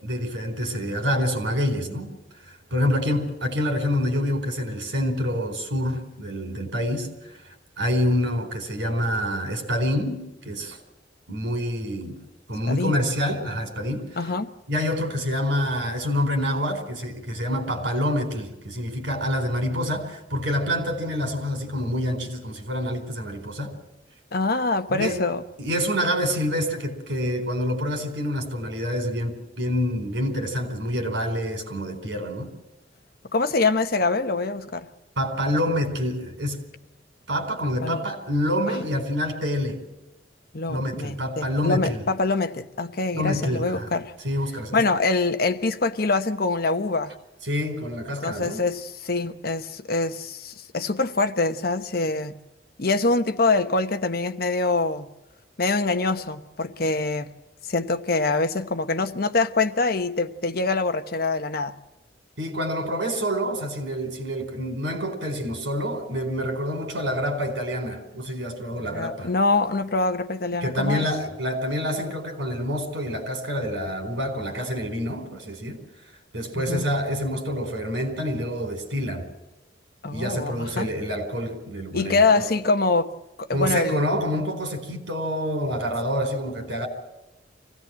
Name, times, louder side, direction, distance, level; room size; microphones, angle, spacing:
voice 1, 0.0-2.1 2.5-10.8 11.3-12.2 12.5-14.3 14.7-23.7 24.9-25.2 25.6-32.5 35.2-36.6 37.3-39.8 40.7-42.0 43.1-43.9 44.2-44.9 47.4-48.6 62.4-69.3 70.6-75.8 76.3-79.3 80.1-82.5 83.5-86.9, equal, 80° right, 4.3 m, -27 dB
voice 2, 12.8-13.1 14.2-14.5 24.3-25.4 33.3-34.9 37.8-38.0 40.5-44.1 44.7-47.1 48.2-52.3 52.8-55.1 55.6-57.3 57.7-61.7 68.9-71.1 76.6-76.9 80.0-80.9 81.9-83.1 83.4-84.0, left 3 dB, 55° left, 1.1 m, -24 dB
25.0 x 17.0 x 7.6 m
head